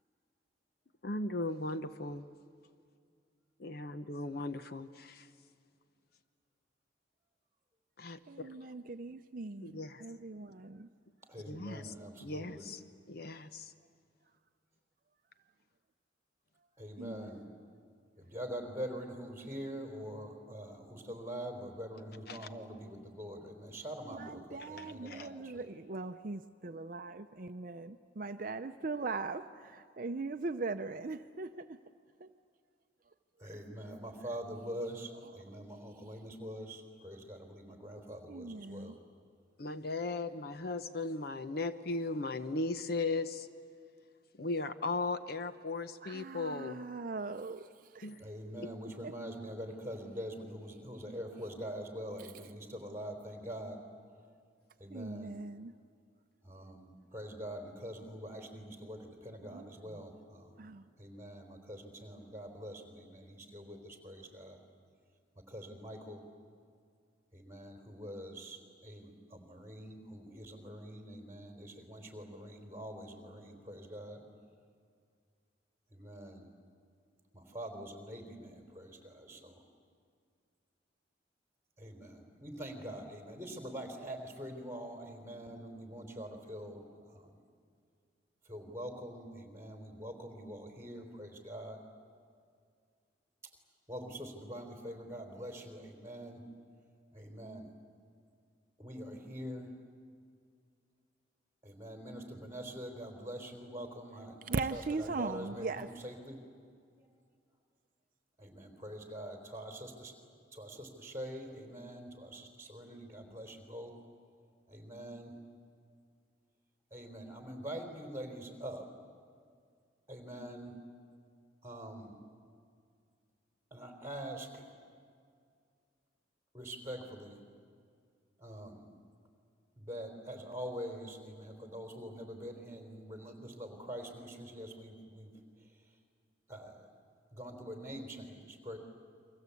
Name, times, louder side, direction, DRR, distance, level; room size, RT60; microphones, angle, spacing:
voice 1, 1.0-2.3 3.6-5.3 8.0-8.5 9.6-10.0 11.5-11.9 12.2-13.7 22.3-22.4 24.6-25.3 39.6-43.5 44.4-46.9 48.0-48.2, left 2 dB, 55° left, 11 dB, 0.9 m, -37 dB
voice 2, 8.3-10.9 17.0-17.1 24.5-27.8 28.2-29.4 30.0-31.5 38.3-38.9 46.0-47.5 54.9-55.7 59.5-59.6 60.6-60.8 104.5-105.9, right 3 dB, 50° right, 8 dB, 0.6 m, -39 dB
voice 3, 11.3-12.7 16.8-17.5 18.2-25.7 33.4-39.0 48.2-53.8 54.8-55.4 56.4-60.7 61.0-64.6 65.5-66.3 67.3-74.2 75.9-76.5 77.3-79.6 81.8-87.4 88.5-91.8 93.9-96.4 97.1-97.7 98.8-99.7 101.6-106.4 108.4-110.1 110.5-113.9 114.7-115.3 116.9-118.9 120.1-120.8 121.6-122.3 123.7-124.7 126.5-127.4 128.4-128.9 129.8-135.3 135.6-135.7 136.5-136.9 137.3-138.8, equal, 15° right, 3 dB, 3.8 m, -44 dB
29.5 x 23.5 x 8.4 m, 2.2 s
head